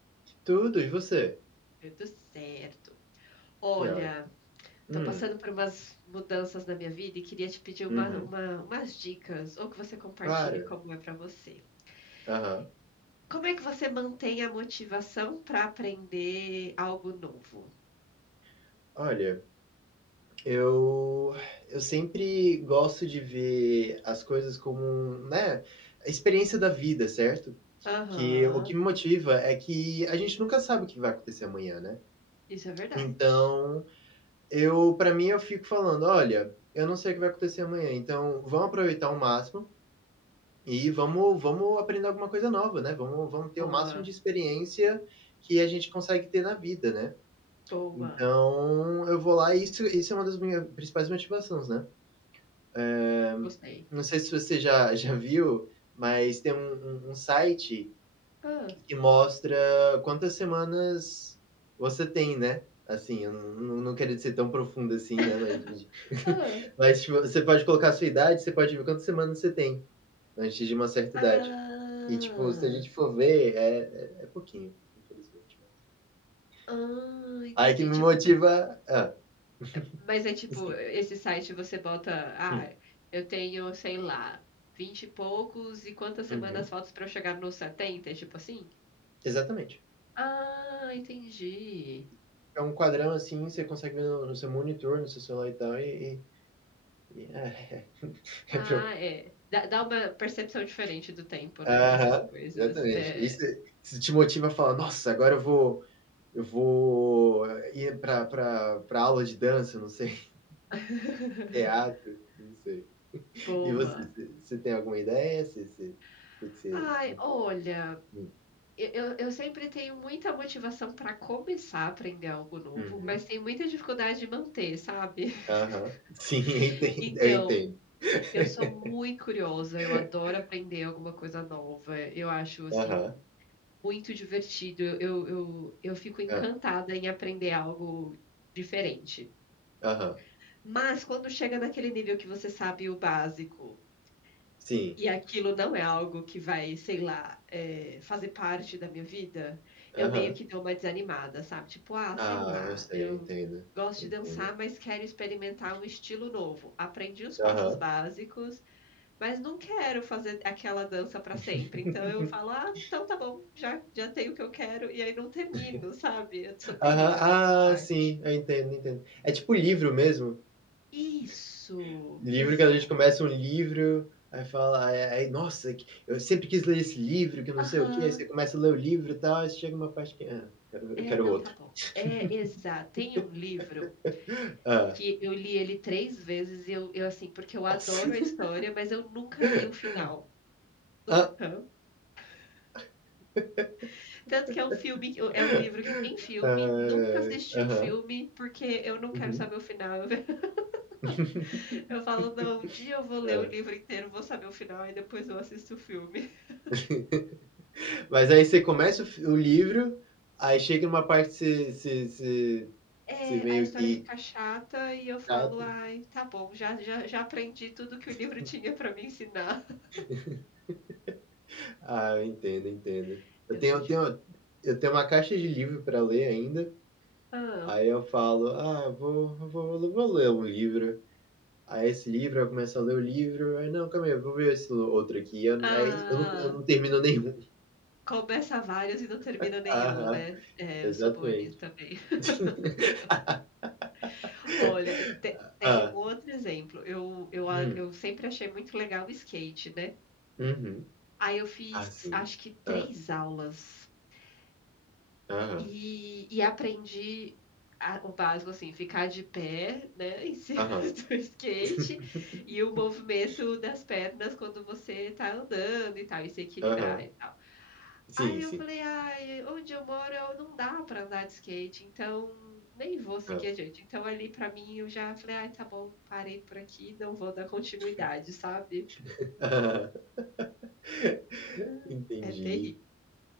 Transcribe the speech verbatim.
Tudo, e você? Tudo certo. Que ótimo. Olha, tô Hum. passando por umas mudanças na minha vida e queria te pedir uma Uhum. uma umas dicas, ou que você compartilhe Claro. como é pra você. Aham. Como é que você mantém a motivação pra aprender algo novo? Olha, eu eu sempre gosto de ver as coisas como um né, a experiência da vida, certo? Que o que Aham. me motiva é que a gente nunca sabe o que vai acontecer amanhã, né. Isso é verdade. Então, eu pra mim eu fico falando: "Olha, eu não sei o que vai acontecer amanhã, então vamos aproveitar ao máximo, e vamos vamos aprender alguma coisa nova, né, vamos vamos ter o máximo Boa. de experiência que a gente consegue ter na vida, né". Boa. Então, eu vou lá e isso isso é uma das minha principais motivações, né. Eh, Gostei. não sei se você já já viu, mas tem um um um site Hã. que mostra quantas semanas você tem, né. Assim, eu não não quero ser tão profundo assim, né, mas Hã. mas, tipo, você pode colocar a sua idade, você pode ver quantas semanas você tem, antes de uma certa idade. E, tipo, se a Ah. gente for ver, é é é pouquinho, infelizmente, mas Ah, Aí que entendi, me tipo motiva hã. Mas é tipo, Sim. esse site você bota: Hum. "Ah, eu tenho, sei lá, vinte e poucos e quantas semanas Uhum. faltam pra eu chegar nos setenta", é tipo assim? Exatamente. Ah, entendi. É um quadrão, assim, você consegue ver no no seu monitor, no seu celular e tal, e e e é é Ah, pro é. Dá dá uma percepção diferente do tempo, né, dessas Aham, coisas. exatamente. Isso É. isso te motiva a falar: "Nossa, agora eu vou eu vou ir pra pra pra aula de dança", não sei. Teatro, não sei. E você, Boa. você você tem alguma ideia? Você você que que você Ai, olha, hum. e eu eu sempre tenho muita motivação pra começar a aprender algo novo, mas Uhum. tenho muita dificuldade de manter, sabe. Aham. Sim, eu entendo, eu Então, entendo. eu sou muito curiosa, eu adoro aprender alguma coisa nova, eu acho, assim, Aham. muito divertido, eu eu eu fico Hã. encantada em aprender algo diferente. Aham. Mas quando chega naquele nível que você sabe o básico Sim. e aquilo não é algo que vai, sei lá, eh, fazer parte da minha vida, eu meio Aham. que dou uma desanimada, sabe, tipo: "Ah, sei Ah, eu lá, sei, eu entendo, gosto de entendo. dançar, mas quero experimentar um estilo novo". Aprendi os passos Aham. básicos, mas não quero fazer aquela dança pra sempre, então eu falo: "Ah, então tá bom, já já tenho o que eu quero", e aí não termino, sabe. Eu sou Aham. terrível nessa Ah, parte. sim, eu entendo, entendo. É tipo livro mesmo? Isso, Livro que a gente exato. começa um livro, aí fala aí aí: "Nossa, que eu sempre quis ler esse livro, que não sei o quê", aí você Aham. começa a ler o livro e tal, aí chega uma parte que: "Ah, quero eu É, quero não, tá outro". bom. É, exato. Tem um livro Hã. que eu li ele três vezes e eu eu, assim, porque eu Nossa. adoro a história, mas eu nunca li o final. Hã. Nunca. Tanto que é um filme que o é um livro que tem filme, nunca Ai, assisti o aham. filme, porque eu não quero Uhum. saber o final. Eu falo: "Não, um dia eu vou ler o Hã. livro inteiro, vou saber o final e depois eu assisto o filme". Mas aí você começa o fi o livro, aí chega numa parte que você você você você É, a meio história que fica chata e eu falo: Chato. "Ai, tá bom, já já já aprendi tudo que o livro tinha pra me ensinar". Ah, eu entendo, entendo. Eu Eu tenho sou eu difícil. tenho eu tenho uma caixa de livro pra ler ainda, Hã. aí eu falo: "Ah, vou vou vou ler um livro". Aí esse livro, eu começo a ler o livro, aí: "Não, calma aí, eu vou ver esse outro aqui", eu aí eu não eu Ah. não termino nenhum. Começa vários e não termina nenhum, Aham, né. É, eu sou boa nisso exatamente. também. Olha, te tem um Hã. outro exemplo, eu eu a Hum. eu sempre achei muito legal o skate, né. Uhum. Aí eu Ah, fiz sim. acho que Hã. três aulas. Aham. E e aprendi a o básico, assim, ficar de pé, né, em cima Aham. do skate, e o movimento das pernas quando você tá andando e tal, e se equilibrar Aham. e tal. Aí Sim, eu sim. falei: "Ai, onde eu moro eu não dá pra andar de skate, então nem vou seguir Hã. adiante". Então ali pra mim eu já falei: "Ai, tá bom, parei por aqui, não vou dar continuidade", sabe. Entendi. É terrível.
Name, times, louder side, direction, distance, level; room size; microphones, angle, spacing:
voice 1, 0.5-1.3 3.8-4.1 4.9-5.2 7.9-8.2 10.2-10.7 12.3-12.6 19.0-19.4 20.5-27.4 28.2-32.0 32.9-33.8 34.5-36.5 36.7-39.6 40.7-45.0 45.5-47.1 48.0-51.8 52.7-53.5 53.9-55.6 56.0-57.8 58.9-61.3 61.8-62.6 62.9-65.8 66.1-66.3 66.8-69.8 70.4-71.4 72.1-74.3 74.5-74.7 75.1-75.2 77.6-79.1 79.6-79.7 82.5-82.6 86.3-86.6 89.2-89.7 92.6-96.2 97.1-98.8 101.6-102.3 102.5-103.5 103.8-105.8 106.3-110.2 111.5-112.8 113.3-113.9 114.2-115.9 116.4-116.8 117.3-117.4 118.1-118.3 122.8-123.1 125.5-125.9 126.2-127.7 128.0-128.7 129.8-130.4 132.7-133.1 136.3-136.4 139.8-140.1 144.7-144.9 149.9-150.3 152.2-153.6 154.3-154.5 157.4-157.8 161.5-161.6 162.0-162.3 162.8-162.9 165.5-165.6 166.6-170.3 171.8-174.0 174.3-180.5 180.8-181.4 181.8-181.9 184.0-185.0 187.8-188.3 189.4-190.1 191.1-191.3 192.7-192.9 193.4-193.7 195.4-196.1 196.4-197.9 199.1-199.4 201.2-201.4 203.2-203.5 206.7-207.2 207.7-209.9 210.4-212.7 213.3-214.0 215.3-215.5 220.1-220.3 221.1-221.2 221.5-223.2 223.5-224.1 224.6-226.7 227.7-230.9 231.7-237.3 239.7-240.2 240.8-241.5 242.2-242.3 242.6-243.4 244.4-245.1 245.6-245.9 247.5-247.8 250.4-250.8 251.7-252.2 252.7-252.8 255.3-255.6 260.6-260.9 266.6-267.0 268.1-268.4 273.3-273.4 279.0-279.9 280.4-280.5 280.8-282.7, right 2 dB, 25° right, 0.3 m, -27 dB
voice 2, 2.3-2.7 3.2-4.3 4.6-11.6 11.9-12.4 13.3-17.7 27.8-28.7 32.5-33.5 43.6-44.0 47.7-48.2 53.4-53.8 58.4-58.7 65.2-65.6 65.9-66.6 71.1-72.8 76.7-78.0 79.7-82.7 83.1-84.4 84.8-88.7 90.2-92.0 98.5-99.2 99.5-102.0 102.3-103.4 110.7-111.7 113.5-114.1 116.0-118.0 118.8-126.0 126.4-127.6 128.3-133.1 133.8-138.2 138.6-139.2 140.4-143.7 145.0-153.3 153.8-158.9 159.2-167.1 167.6-168.1 170.9-172.8 177.6-178.2 181.0-181.3 181.6-181.7 181.9-183.9 184.9-190.2 191.1-191.6 192.2-192.5 193.8-200.5 201.0-201.1 201.4-206.4 213.1-219.8 223.0-223.2 223.5-223.6 227.3-227.7 235.6-236.6 238.1-242.4 243.9-245.3 245.6-249.9 251.2-253.9 254.1-254.4 255.6-257.3 257.8-278.8 281.6-282.7, left 3 dB, 45° left, 0.4 m, -35 dB
2.7 x 2.0 x 2.2 m
head